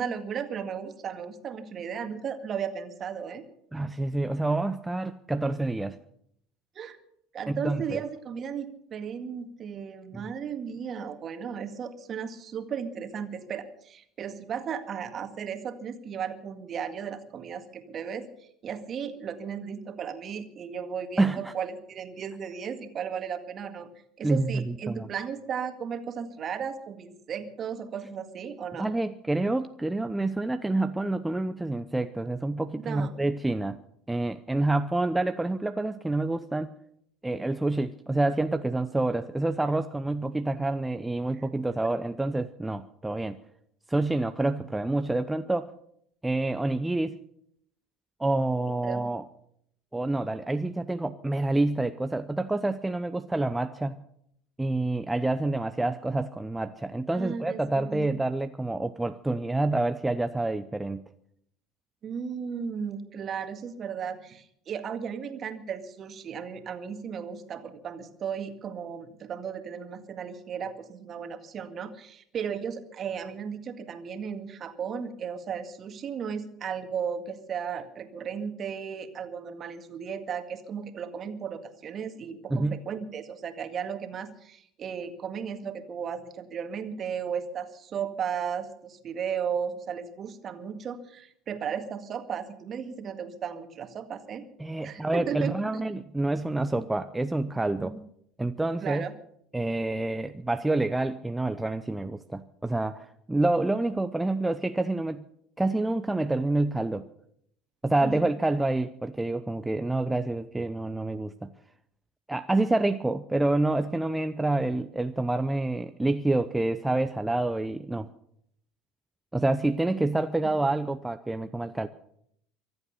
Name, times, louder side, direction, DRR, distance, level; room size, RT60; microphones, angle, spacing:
voice 1, 0.0-3.4 6.8-7.0 7.3-18.3 18.6-23.9 24.2-28.9 32.8-33.2 41.3-41.4 48.8-49.1 57.1-58.1 62.0-94.5 94.8-95.9 97.8-98.0 98.8-99.2 108.0-108.3 120.4-120.5, right 7 dB, 40° right, 7 dB, 2.0 m, -35 dB
voice 2, 3.7-6.0 7.5-8.0 10.1-10.2 21.2-21.5 24.2-25.1 28.8-33.8 34.1-36.7 37.2-43.4 43.9-45.7 46.2-47.2 48.2-49.2 49.9-54.0 54.6-61.0 82.5-82.8 94.6-97.9 98.4-99.0 99.5-105.2 105.6-107.0 107.8-111.5 112.3-118.1 119.3-121.9, right 2 dB, 10° right, 9 dB, 0.7 m, -28 dB
24.0 x 8.1 x 6.8 m, 0.71 s
hypercardioid pair, 70°, 0 cm